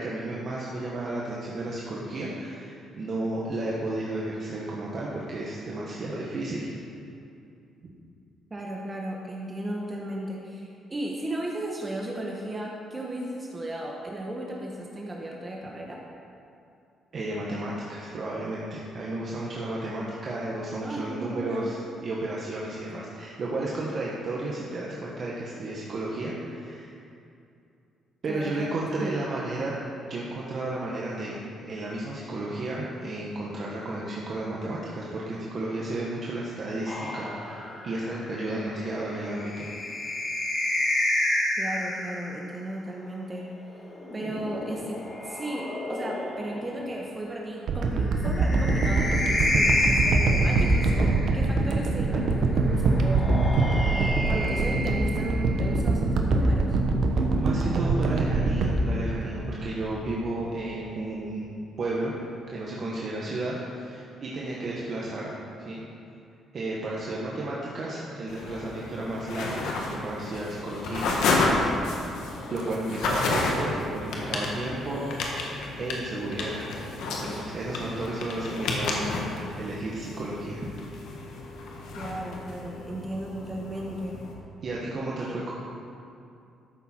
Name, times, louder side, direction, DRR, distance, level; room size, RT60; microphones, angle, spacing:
voice 1, 0.0-6.7 17.1-27.0 28.2-29.7 30.1-39.6 57.3-61.5 61.8-62.1 62.5-65.8 66.5-71.1 72.5-75.1 75.8-76.6 77.1-80.7 84.6-85.5, right 2 dB, 45° right, -5 dB, 1.3 m, -33 dB
voice 2, 8.5-16.0 20.8-21.7 28.2-28.7 29.0-29.1 41.6-43.4 44.1-45.0 45.2-56.8 72.8-72.9 82.0-84.1 85.1-85.4, right 1 dB, 20° right, -1 dB, 1.0 m, -35 dB
sound 1, 36.9-42.4 43.8-46.8 48.1-51.6 52.8-55.8, left 1 dB, 35° left, 1.3 m, -30 dB
sound 2, 47.7-59.9 60.4-60.5, right 3 dB, 65° right, 1.0 m, -24 dB
sound 3, 68.3-84.3, left 3 dB, 80° left, 1.5 m, -31 dB
12.5 x 6.9 x 4.4 m, 2.6 s
cardioid pair, 120°, 0 cm